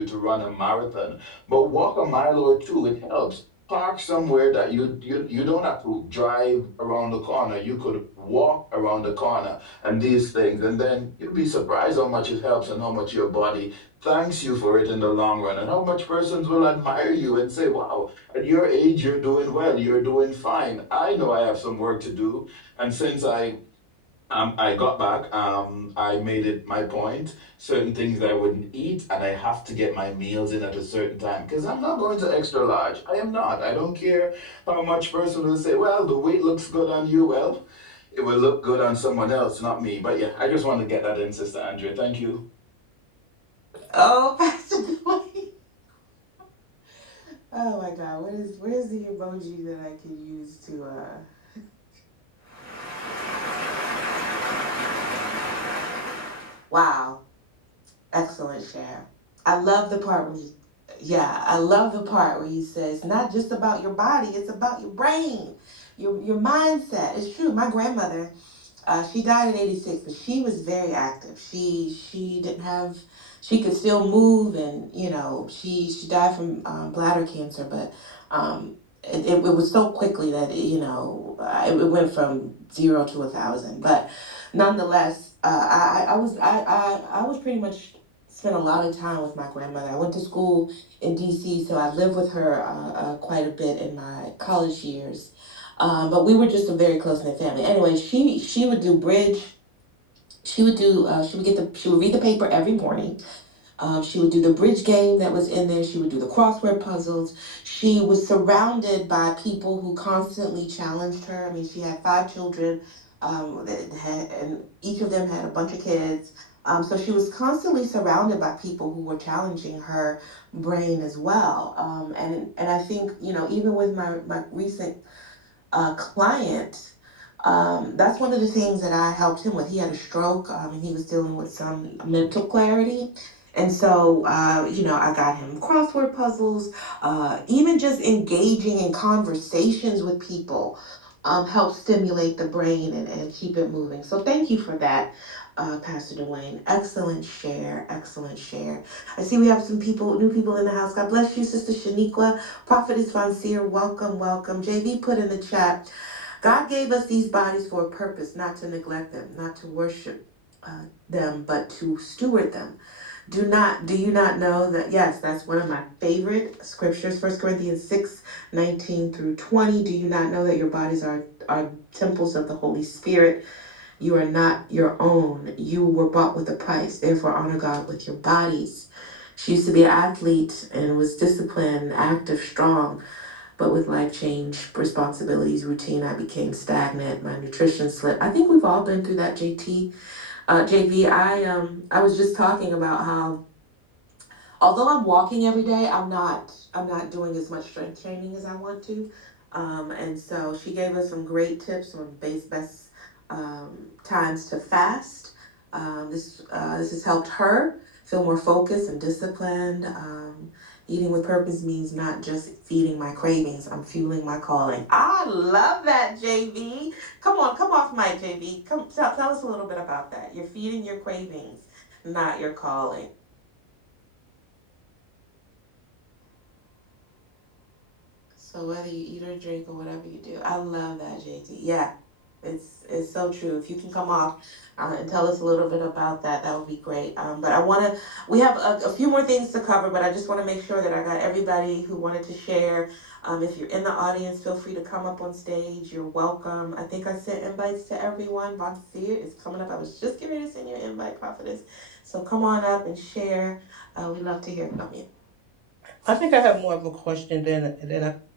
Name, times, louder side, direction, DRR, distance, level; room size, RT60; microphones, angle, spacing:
voice 1, 0.0-3.4 3.7-18.0 18.3-23.5 24.3-42.4, left 1 dB, 55° left, -6 dB, 1.3 m, -23 dB
voice 2, 43.9-45.2 46.9-51.2 52.5-57.1 58.1-59.0 59.4-60.5 61.0-78.7 79.0-87.9 88.4-99.5 100.4-103.4 103.8-125.3 125.7-126.9 127.1-160.2 160.6-171.2 171.5-193.4 194.3-202.6 203.0-205.5 205.7-207.7 208.1-221.5 222.0-223.1 228.4-231.9 232.4-232.6 232.9-255.0, right 1 dB, 40° right, -3 dB, 1.2 m, -23 dB
voice 3, 255.8-258.2, right 8 dB, 90° right, 6 dB, 1.1 m, -22 dB
3.1 x 2.3 x 2.3 m, 0.32 s
omnidirectional pair, 1.5 m